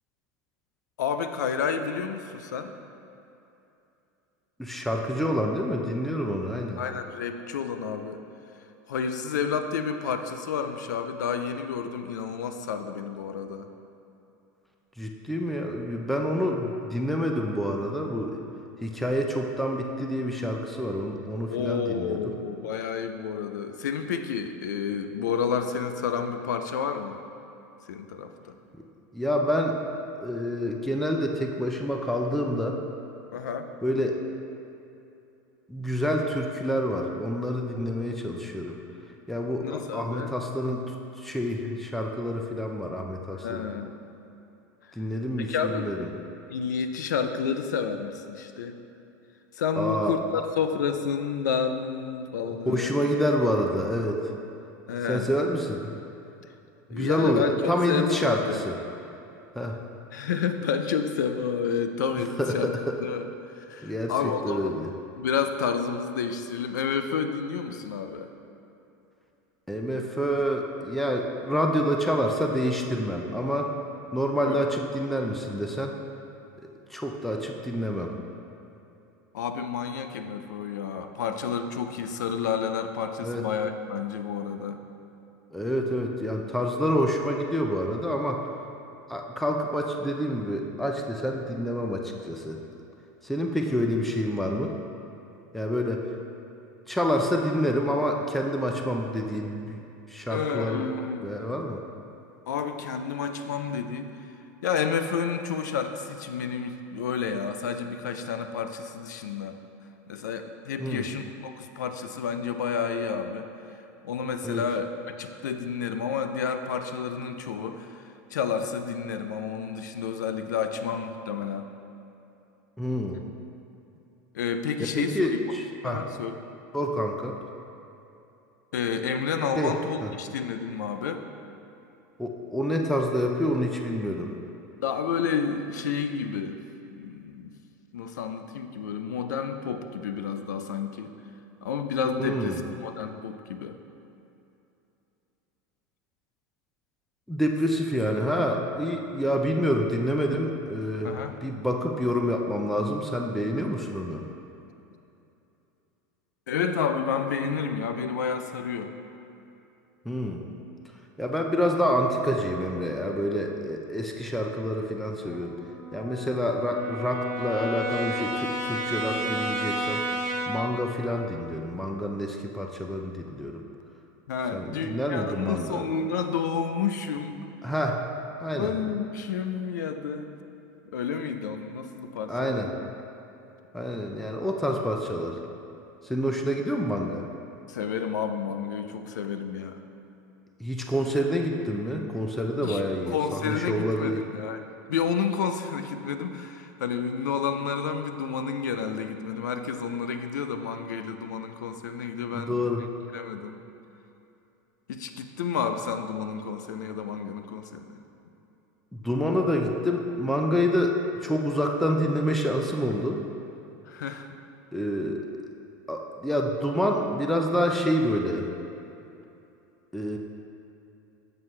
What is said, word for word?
Abi Kayra'yı biliyor musun sen? Şarkıcı olan değil mi? Dinliyorum onu aynen. Aynen rapçi olan abi. Hayırsız Evlat diye bir parçası varmış abi. Daha yeni gördüm. İnanılmaz sardı beni bu arada. Ciddi mi ya? Ben onu dinlemedim bu arada. Bu Hikaye Çoktan Bitti diye bir şarkısı var. Onu, onu filan dinliyordum. Oo, bayağı iyi bu arada. Senin peki e, bu aralar seni saran bir parça var mı? Senin tarafta. Ya ben e, genelde tek başıma kaldığımda Aha. böyle güzel türküler var. Onları dinlemeye çalışıyorum. Ya bu Nasıl Ahmet abi? Aslan'ın t- şey şarkıları filan var Ahmet Aslan'ın. He. Dinledim mi Peki hiç abi bilmiyorum. milliyetçi şarkıları sever misin işte? Sen bu kurtlar Aa, sofrasından falan. hoşuma gider bu arada. Evet. Sen He. sever misin? Güzel Yani ben oluyor. çok Tam edit sevmem de. şarkısı. Heh, Ben çok sevmem abi. Tam edit şarkı değil mi? Abi o gerçekten zaman öyle. biraz tarzımızı değiştirelim. M F Ö dinliyor musun abi? M F Ö ya radyoda çalarsa değiştirmem ama normalde açıp dinler misin desen çok da açıp dinlemem. Abi manyak M F Ö ya. Parçaları çok iyi. Sarı Laleler parçası Evet. bayağı iyi bence bu arada. Evet evet yani tarzları hoşuma gidiyor bu arada ama a- kalkıp aç dediğim gibi aç desen dinlemem açıkçası. Senin peki öyle bir şeyin var mı? Yani böyle çalarsa dinlerim ama kendim açmam dediğin bir şarkılar Ee, ve- var mı? Abi kendim açmam dedi. Ya M F Ö'nün çoğu şarkısı için benim öyle ya. Sadece birkaç tane parçası dışında. Mesela Hep Hmm, Yaşın dokuz parçası bence bayağı iyi abi. Onu mesela evet. açıp da dinlerim ama diğer parçalarının çoğu çalarsa dinlerim ama onun dışında özellikle açmam muhtemelen. Hmm. Ee, peki Ya şey peki sorayım. ha Ha, söyle. sor kanka. Ee, Emre Şey, ha. Nalbantoğlu hiç dinledin mi abi? O, o ne tarzda yapıyor onu hiç bilmiyorum. Daha böyle şey gibi, nasıl anlatayım ki, böyle modern pop gibi biraz daha sanki. Ama biraz depresif Hmm. modern pop gibi. Depresif yani. Ha, iyi. Ya bilmiyorum dinlemedim. Aha. Ee, bir bakıp yorum yapmam lazım. Sen beğeniyor musun onu? Evet abi ben beğenirim ya, beni bayağı sarıyor. Hmm. Ya ben biraz daha antikacıyım Emre ya. Böyle e, eski şarkıları falan seviyorum. Ya mesela rock, rock'la alakalı bir şey, Türk, Türkçe rock dinleyeceksem Manga falan dinliyorum. Manga'nın eski parçalarını dinliyorum. Ha, Sen dinler miydin dünyanın Manga? sonuna doğmuşum. Ha, aynen. Ölmüşüm ya da. Öyle miydi, onun nasıl parçalar? Aynen. Aynen yani o tarz parçalar. Senin hoşuna gidiyor mu Manga? Severim abi, mangayı çok severim ya. Hiç konserine gittin mi? Konseri de bayağı iyi. Sahne Konserine şovları iyi. gitmedim ya. Bir onun konserine gitmedim. Hani ünlü olanlardan bir Duman'ın genelde gitmedim. Herkes onlara gidiyor da Manga ile Duman'ın konserine gidiyor. Ben denk Doğru. gidemedim. Hiç gittin mi abi sen Duman'ın konserine ya da Manga'nın konserine? Duman'a da gittim. Manga'yı da çok uzaktan dinleme şansım oldu. Ee, a- ya Duman biraz daha şey böyle. e,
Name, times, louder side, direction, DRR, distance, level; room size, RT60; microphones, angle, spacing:
voice 1, 1.0-2.7 6.8-8.2 8.9-13.7 21.5-27.2 27.9-28.3 33.3-33.7 39.6-40.3 43.3-44.0 45.4-45.9 46.5-48.8 49.5-52.9 54.9-55.3 56.9-58.6 60.1-63.3 63.5-64.7 65.2-68.3 74.4-74.7 79.3-84.8 100.3-101.3 102.5-104.1 104.6-109.6 110.1-113.5 114.0-117.9 118.3-121.7 124.3-125.2 125.8-126.3 128.7-131.3 134.8-136.6 137.0-137.5 137.9-141.1 141.6-143.8 151.0-151.4 156.5-158.9 174.3-177.4 178.5-180.3 180.9-182.7 187.7-189.8 192.6-192.8 193.1-194.6 194.9-202.7 203.1-203.6 204.9-207.9 213.9-214.4, left 7 dB, 90° left, 8 dB, 0.5 m, -30 dB
voice 2, 4.6-6.8 15.0-18.4 18.8-22.2 29.1-29.8 30.2-32.8 33.8-34.2 35.7-38.8 39.3-40.8 41.2-43.7 45.0-46.1 49.8-50.4 52.5-54.2 55.1-55.9 56.9-58.8 59.6-59.8 62.4-62.7 63.8-64.1 64.4-64.9 69.7-73.7 74.1-76.0 76.9-78.1 83.2-83.4 85.5-88.4 89.1-92.6 93.2-94.7 95.5-96.0 96.9-99.8 100.1-100.8 101.2-101.8 110.8-111.1 114.4-114.6 122.8-123.2 124.8-126.0 126.7-127.4 129.6-129.7 130.0-130.1 132.2-134.3 142.2-142.6 147.3-151.1 151.4-154.3 160.0-160.5 161.2-165.5 165.9-170.0 170.5-173.6 174.5-175.8 177.6-178.0 178.4-178.7 182.3-182.7 183.7-185.4 186.0-187.2 190.6-194.2 202.3-202.8 208.9-213.2 214.7-215.2 215.9-218.5 219.9-220.2, equal, ahead, 1 dB, 0.6 m, -27 dB
Brass instrument, 165.2-170.8, equal, 40° left, 1.7 m, -31 dB
7.4 x 7.3 x 3.3 m, 2.8 s
hypercardioid pair, 100°, 9 cm